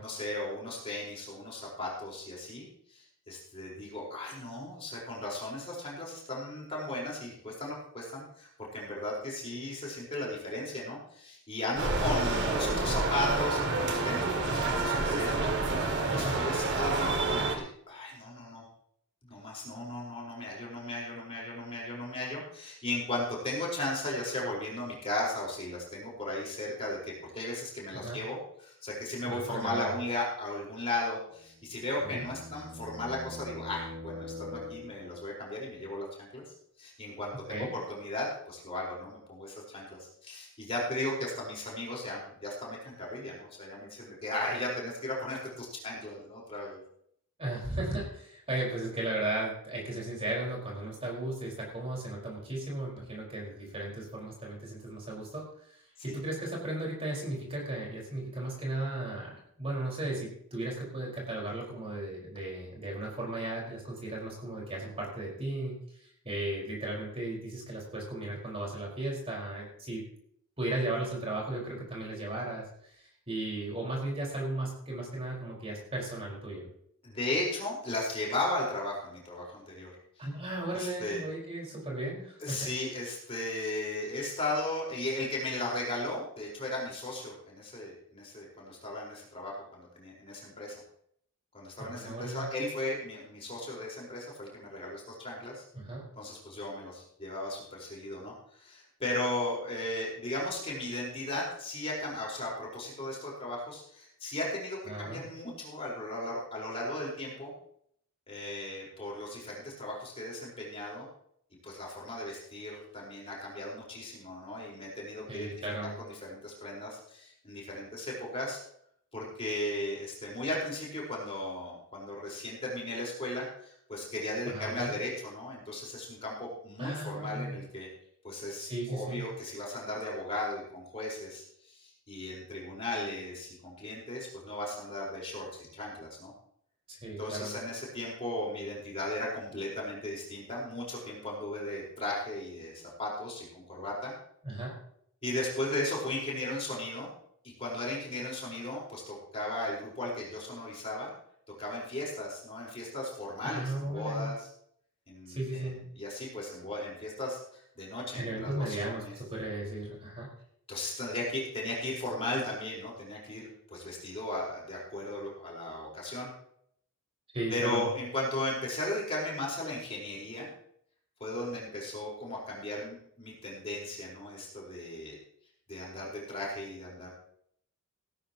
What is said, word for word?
no sé, o unos tenis o unos zapatos y así, este, digo: "Ay, no, o sea, con razón esas chanclas están tan buenas y cuestan lo que cuestan", porque en verdad que sí se siente la diferencia, ¿no? Y ando con los otros zapatos, con los tenis, después, ay, no, no, no, no más, no, no, no, no me hallo, no me hallo, no me hallo, no me hallo, no me hallo. Y en cuanto tengo chance, ya sea volviendo a mi casa o si las tengo por ahí cerca de que porque hay veces que me las Ajá. llevo, o sea, que sí me voy Las formal a un regalar. a algún lado, y si veo que no es tan formal la cosa, digo: "Ah, bueno, estando aquí me las voy a cambiar y me llevo las chanclas". Y en cuanto tengo Okey. oportunidad, pues lo hago, ¿no? Me pongo esas chanclas. Y ya te digo que hasta mis amigos ya ya hasta me echan carrilla, ¿no? O sea, ya me dicen de que: "Ay, ya tenías que ir a ponerte tus chanclas, ¿no? Otra vez". Oye, pues es que la verdad hay que ser sincero, ¿no? Cuando uno está a gusto y está cómodo, se nota muchísimo. Me imagino que de diferentes formas también te sientes más a gusto. ¿Y tú Sí. crees que esa prenda ahorita ya significa que ya significa más que nada, bueno, no sé, si tuvieras que poder catalogarlo como de de de alguna forma ya las consideras más como de que hacen parte de ti, eh, literalmente dices que las puedes combinar cuando vas a la fiesta, si pudieras llevarlas al trabajo, yo creo que también las llevaras, y o más bien ya es algo más que más que nada como que ya es personal tuyo? De hecho, las llevaba al trabajo, en mi trabajo anterior. Ah, órale, Este oye, que superbién. sí, este, he estado y el que me la regaló, de hecho, era mi socio en ese en ese cuando estaba en ese trabajo, cuando tenía en esa empresa. Cuando estaba en esa Ah, empresa, órale. él fue mi mi socio de esa empresa, fue el que me regaló estas chanclas. Ajá. Entonces, pues, yo me los llevaba súper seguido, ¿no? Pero, eh, digamos que mi identidad sí ha cam o sea, a propósito de estos trabajos, sí ha tenido que cambiar Ajá. mucho a lo largo a lo largo del tiempo, eh, por los diferentes trabajos que he desempeñado y, pues, la forma de vestir también ha cambiado muchísimo, ¿no? Y me he tenido que Sí, identificar con claro. diferentes prendas en diferentes épocas, porque, este, muy al principio, cuando cuando recién terminé la escuela, pues, quería dedicarme al Ajá. derecho, ¿no? Entonces, es un campo muy formal en Ah. el que, pues, es Sí, sí, obvio sí. que si vas a andar de abogado y con jueces y en tribunales y con clientes, pues, no vas a andar de shorts y chanclas, ¿no? Sí, Entonces, en claro. ese tiempo mi identidad era completamente distinta. Mucho tiempo anduve de traje y de zapatos y con corbata. Ajá. Y después de eso fui ingeniero en sonido, y cuando era ingeniero en sonido, pues tocaba el grupo al que yo sonorizaba, tocaba en fiestas, ¿no? En fiestas formales, Ah, en órale. bodas, en, Sí, sí, eh, sí. y así, pues, en boda en fiestas de noche, En en eventos medianos, se graduaciones. podría decir, ajá. Entonces, tendría que tenía que ir formal también, ¿no? Tenía que ir, pues, vestido a de acuerdo a lo a la ocasión. Sí, Pero claro. en cuanto empecé a dedicarme más a la ingeniería, fue donde empezó como a cambiar mi tendencia, ¿no? Esto de de andar de traje y de andar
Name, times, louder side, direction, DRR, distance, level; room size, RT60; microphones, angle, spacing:
voice 1, 0.0-15.4 15.8-18.7 19.2-36.4 36.8-46.8 56.1-56.2 77.0-80.3 80.7-81.2 82.4-90.7 91.5-95.6 96.2-107.5 108.3-111.1 111.6-115.5 116.0-118.6 119.1-127.9 128.2-136.3 137.2-144.1 145.2-147.1 147.6-151.1 151.6-154.5 155.1-159.2 160.7-166.3 167.5-170.5 171.2-175.2 175.7-177.1, left 1 dB, 25° left, -3 dB, 4.7 m, -36 dB
sound 1, 11.7-17.5, right 3 dB, 55° right, 2.2 m, -29 dB
voice 2, 29.3-29.9 32.0-32.2 37.5-37.7 47.4-70.0 70.6-76.6 80.2-82.7 91.8-92.5 95.7-96.0 104.8-105.2 115.3-115.9 124.5-125.0 126.8-127.6 128.6-129.2 136.9-137.6 144.4-144.7 153.4-154.3 155.3-155.8 158.1-160.3 167.3-167.9, right 1 dB, 25° right, -2 dB, 5.0 m, -36 dB
sound 2, 31.4-35.3, left 2 dB, 85° right, 5.9 m, -44 dB
17.0 x 13.5 x 3.0 m, 0.66 s
head